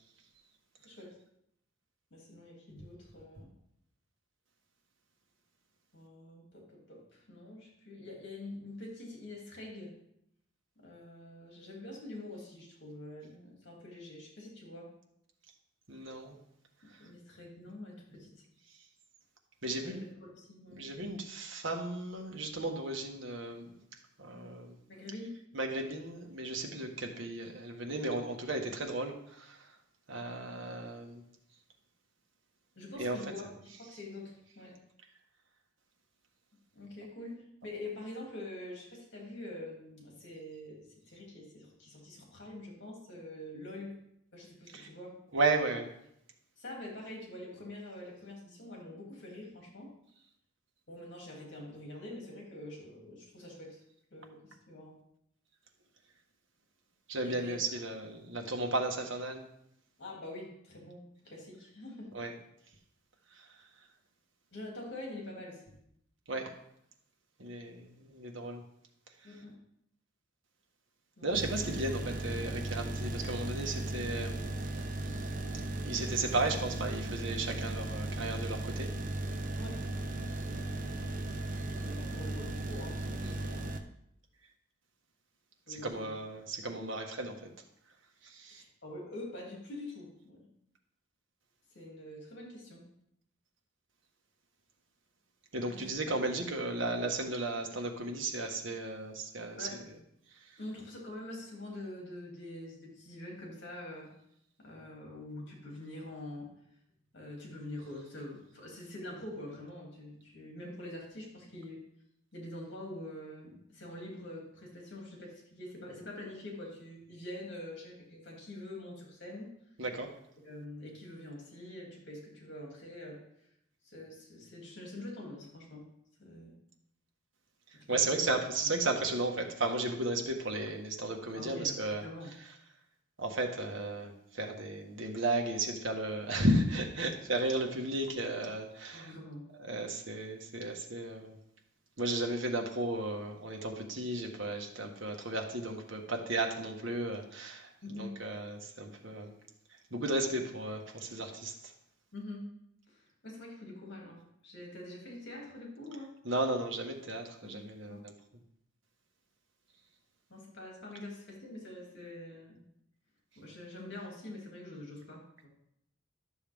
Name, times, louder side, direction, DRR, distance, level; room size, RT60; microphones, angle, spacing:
voice 1, 0.8-1.2 2.1-3.5 5.9-10.0 10.8-14.9 17.0-18.3 19.8-20.9 24.9-25.3 32.7-34.7 36.7-44.0 44.3-45.2 46.6-49.9 50.9-53.8 54.1-55.0 57.2-57.8 60.0-62.2 64.5-65.8 69.2-69.6 71.2-71.6 79.6-79.8 81.3-81.4 81.7-83.9 85.7-86.1 88.5-90.5 91.7-92.9 95.6-95.9 99.6-99.8 100.6-104.1 104.6-106.5 107.1-111.8 112.3-119.5 120.4-123.2 123.8-125.9 126.2-126.6 127.9-128.3 131.4-132.3 138.9-139.5 147.8-148.1 152.1-152.5 152.9-156.1 157.4-158.1 160.3-162.6 163.4-165.5, left 1 dB, 60° left, -1 dB, 2.6 m, -45 dB
voice 2, 15.9-16.3 19.6-20.0 20.7-23.8 24.2-24.8 25.5-29.6 30.1-31.2 33.0-33.2 44.7-44.9 45.3-45.9 57.1-59.4 62.1-62.3 66.3-66.5 67.4-68.6 71.2-74.4 75.8-78.9 83.2-83.4 85.7-87.3 88.3-88.6 95.5-99.7 119.8-120.1 127.9-132.0 133.2-139.1 139.7-141.3 142.0-149.3 149.9-151.5 156.2-158.1, right 2 dB, 70° right, 2 dB, 1.5 m, -34 dB
sound 1, 71.3-83.8, right 2 dB, 40° right, 0.7 m, -36 dB
12.0 x 7.0 x 3.5 m, 0.75 s
head